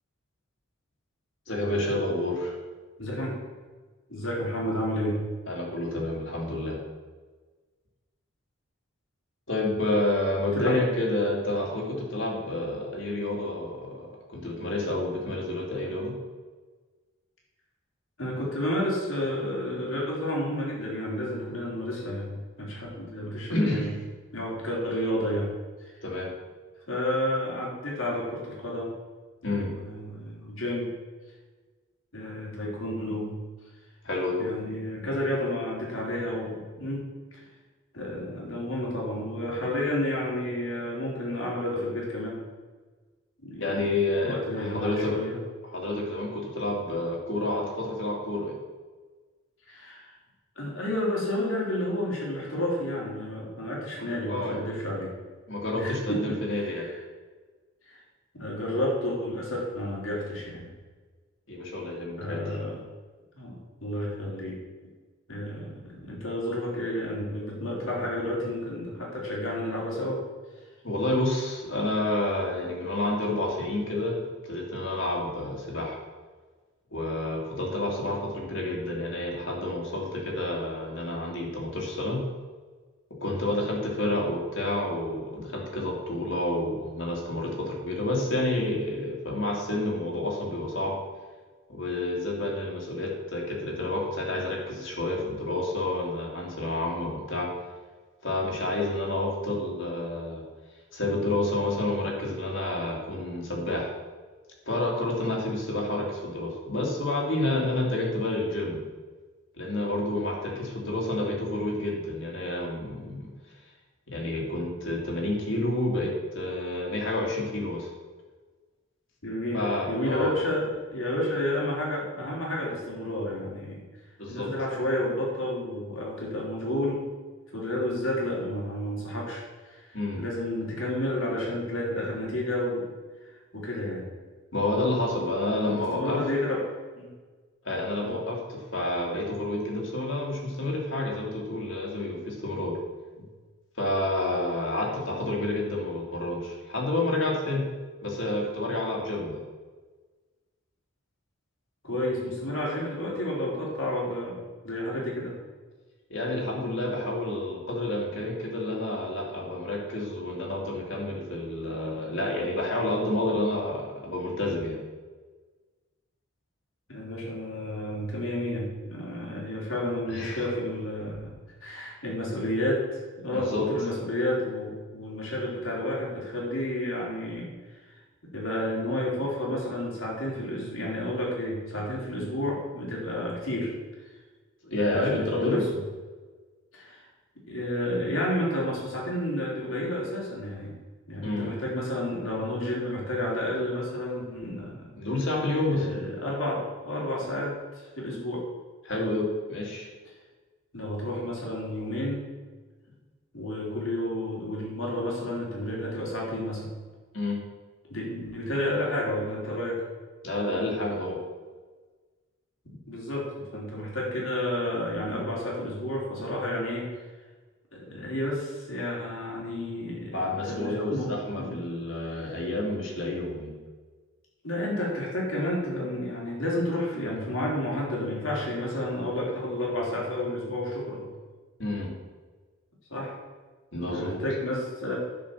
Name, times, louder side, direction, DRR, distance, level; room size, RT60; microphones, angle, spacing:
voice 1, 1.5-2.5 5.5-6.8 9.5-16.1 23.5-23.8 26.0-26.3 29.4-29.7 34.0-34.5 43.6-45.1 45.7-48.6 54.0-54.6 55.5-56.9 61.5-62.5 70.8-74.2 74.4-76.0 76.9-82.2 83.2-90.9 91.7-97.5 98.2-100.4 100.9-103.9 104.7-108.8 109.5-113.3 114.1-117.9 119.5-120.4 124.2-124.5 129.9-130.2 134.5-136.2 137.6-142.7 143.8-147.6 148.0-149.4 156.1-164.8 170.1-170.4 173.3-173.7 184.6-185.6 191.2-191.5 195.0-195.9 198.8-199.9 207.1-207.4 210.2-211.2 220.1-223.5 231.6-231.9 233.7-234.2, left 2 dB, 65° left, -1 dB, 2.7 m, -29 dB
voice 2, 3.0-3.4 4.1-5.2 10.5-10.8 18.2-23.9 24.3-25.5 25.8-25.9 26.9-28.9 29.4-30.9 32.1-33.3 34.4-37.1 37.3-37.4 37.9-42.4 43.4-43.9 44.2-45.4 49.7-50.1 50.6-55.1 55.8-57.0 57.8-58.0 58.3-60.7 62.2-62.8 63.4-64.6 65.3-70.2 119.2-119.6 119.9-120.6 120.9-123.8 124.3-127.0 127.5-132.9 133.5-134.1 135.7-136.6 137.0-137.1 138.0-138.2 143.2-143.3 151.8-154.4 154.6-155.3 166.9-171.3 171.6-177.5 178.3-183.7 184.9-185.6 186.7-187.1 187.5-190.7 191.1-194.9 195.7-197.5 197.9-198.4 200.7-202.2 203.3-206.7 207.9-209.8 212.6-216.9 217.7-221.6 221.9-222.4 224.4-231.1 232.9-233.1 233.8-234.9, left 1 dB, 85° left, -3 dB, 3.8 m, -31 dB
10.5 x 5.1 x 7.3 m, 1.3 s
head